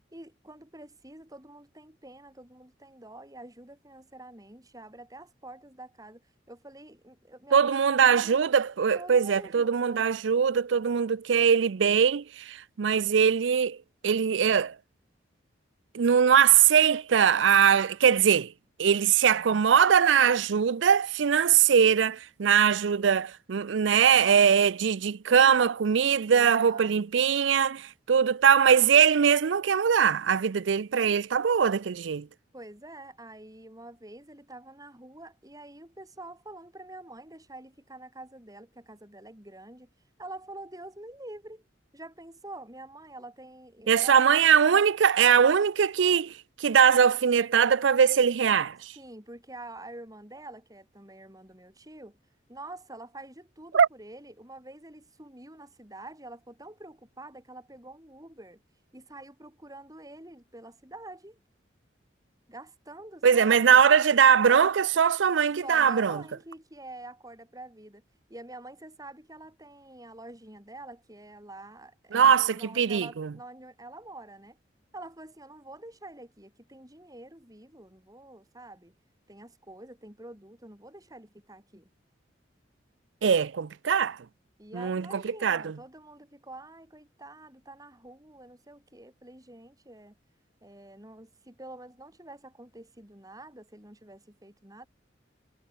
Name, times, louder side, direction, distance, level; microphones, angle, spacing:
voice 1, 0.1-6.2 6.5-8.4 8.9-10.1 26.3-26.9 32.5-39.9 40.2-41.6 41.9-44.4 48.9-52.2 52.5-58.6 58.9-61.4 62.5-63.8 65.6-68.0 68.3-74.6 74.9-78.9 79.3-81.9 84.6-90.2 90.6-94.9, right 2 dB, 20° right, 6.4 m, -46 dB
voice 2, 7.5-13.8 14.0-14.8 15.9-18.5 18.8-32.3 43.9-48.9 53.7-53.9 63.2-66.2 72.1-73.3 83.2-84.2 84.7-85.1 85.4-85.7, right 7 dB, 80° right, 0.5 m, -21 dB
head